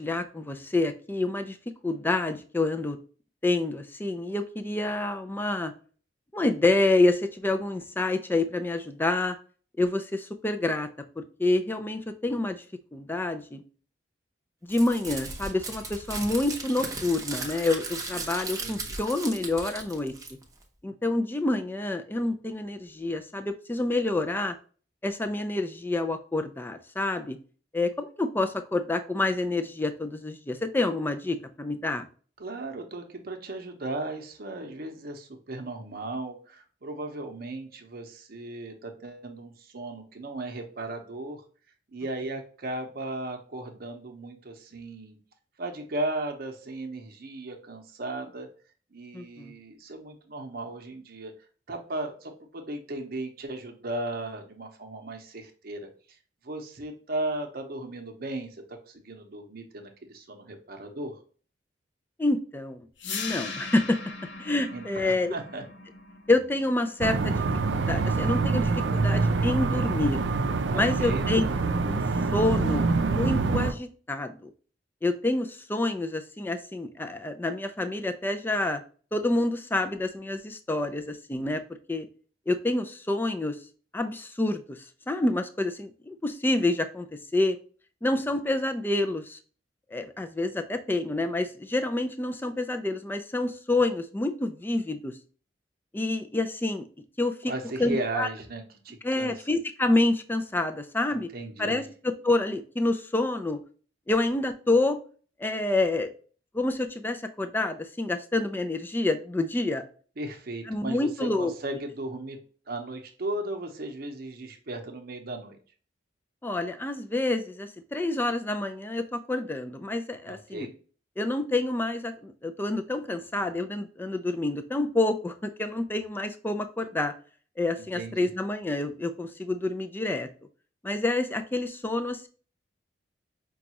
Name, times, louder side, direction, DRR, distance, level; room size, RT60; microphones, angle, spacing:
voice 1, 0.0-1.6 1.8-3.0 3.4-5.7 6.3-9.4 9.8-10.9 11.2-12.6 12.9-13.6 14.6-20.1 20.8-24.6 25.0-27.4 27.7-32.1 49.1-49.5 62.2-64.0 64.4-65.3 66.3-67.4 67.7-70.2 70.7-71.5 71.9-72.0 72.3-74.5 75.0-78.8 79.1-81.6 81.9-82.1 82.5-83.6 83.9-84.8 85.1-87.1 87.3-87.6 88.0-89.4 89.9-95.1 95.9-96.8 97.2-97.3 97.8-98.3 99.0-101.3 101.6-103.6 104.1-105.0 105.4-106.1 106.5-109.8 110.7-111.5 116.4-120.7 121.2-127.1 127.6-130.3 130.8-132.3, left 2 dB, 10° left, 7 dB, 0.4 m, -28 dB
Crumpling crinkling, 14.7-20.6, right 3 dB, 20° right, 0.7 m, -37 dB
voice 2, 18.6-19.0 32.4-41.4 41.9-45.2 45.6-48.5 48.9-51.3 51.7-55.9 56.4-58.6 58.9-61.2 64.7-65.6 70.7-71.2 97.5-99.3 101.1-101.9 110.2-112.4 112.7-115.6 120.3-120.7 127.8-128.3, right 2 dB, 55° right, 4 dB, 0.8 m, -36 dB
sound 1, 63.0-69.0, left 4 dB, 80° left, 0.7 m, -40 dB
sound 2, 67.0-73.7, right 3 dB, 85° right, 0.5 m, -25 dB
5.1 x 2.3 x 2.9 m, 0.41 s
head